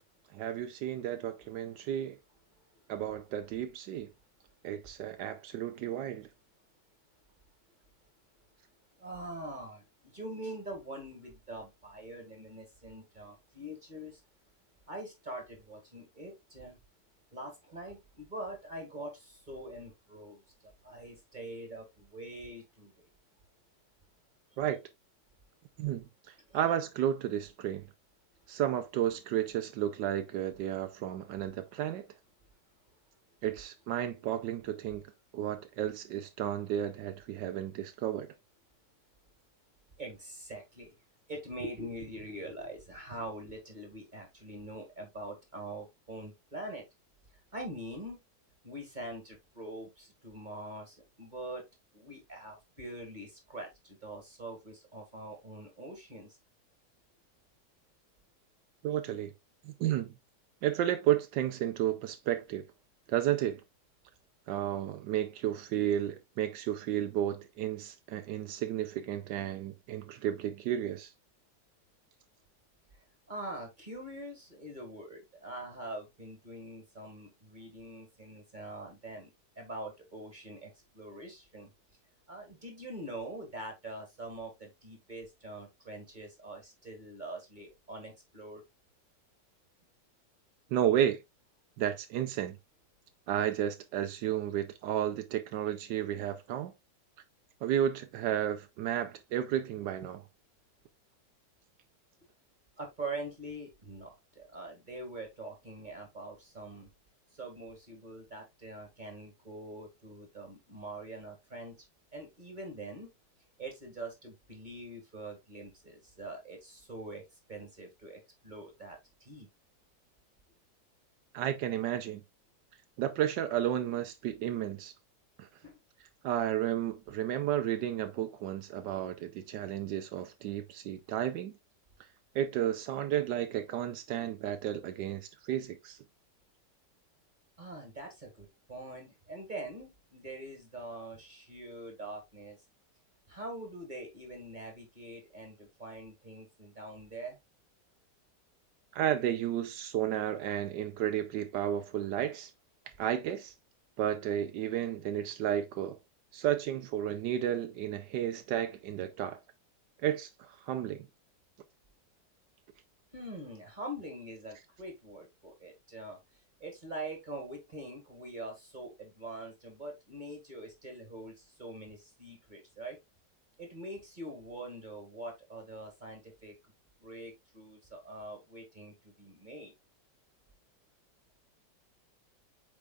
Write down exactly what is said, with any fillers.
Have you seen that documentary about the deep sea? It's uh, absolutely wild. Ah, you mean the one with the bioluminescent uh, creatures? I started watching it uh, last night, but I got so engrossed. I stayed up way too late. Right. I was glued to the screen. Some of those creatures look like uh, they are from another planet. It's mind boggling to think what else is down there that we haven't discovered. Exactly. It made me realize how little we actually know about our own planet. I mean, we sent probes to Mars, but we have barely scratched the surface of our own oceans. Totally. It really puts things into perspective, doesn't it? Uh, make you feel makes you feel both ins uh, insignificant and incredibly curious. Ah, curious is a word. I have been doing some reading since uh, then about ocean exploration. Uh, did you know that uh, some of the deepest uh, trenches are still largely unexplored? No way. That's insane. I just assume with all the technology we have now, we would have mapped everything by now. Apparently not. Uh, they were talking about some submersible that uh, can go to the Mariana Trench, and even then, it's just believe uh, glimpses. Uh, it's so expensive to explore that deep. I can imagine. The pressure alone must be immense. I rem- remember reading a book once about the challenges of deep sea diving. It uh, sounded like a constant battle against physics. Ah, that's a good point. And then there is the sheer darkness. How do they even navigate and find things down there? And they use sonar and incredibly powerful lights, I guess. But uh, even then, it's like uh, searching for a needle in a haystack in the dark. It's humbling. Hmm, humbling is a great word for it. Uh, it's like uh, we think we are so advanced, but nature still holds so many secrets, right? It makes you wonder what other scientific breakthroughs are waiting to be made.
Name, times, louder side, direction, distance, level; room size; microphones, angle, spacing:
voice 1, 0.3-2.2 2.9-4.1 4.6-6.3 24.6-24.8 25.8-27.9 28.5-32.1 33.4-35.0 35.3-38.3 58.8-59.3 59.6-60.1 60.6-62.7 63.1-63.6 64.5-71.1 90.7-91.2 91.8-92.6 93.3-96.7 97.6-100.2 121.3-122.2 123.0-124.9 125.4-125.5 126.2-131.5 132.3-136.0 148.9-152.5 153.0-153.5 154.0-156.0 156.3-159.4 160.0-161.1, right 11 dB, 85° right, 1.3 m, -32 dB
voice 2, 9.0-14.2 14.9-16.8 17.3-23.1 26.5-26.6 40.0-41.0 41.3-46.8 47.5-48.2 48.6-51.6 51.9-56.4 73.3-81.7 82.3-88.6 102.8-106.9 107.3-111.9 112.1-113.1 113.6-119.5 125.6-125.8 137.6-142.6 143.3-147.4 163.1-166.2 166.6-173.0 173.6-176.6 177.0-179.7, right 1 dB, 25° right, 1.9 m, -44 dB
8.6 x 4.7 x 2.4 m
omnidirectional pair, 1.9 m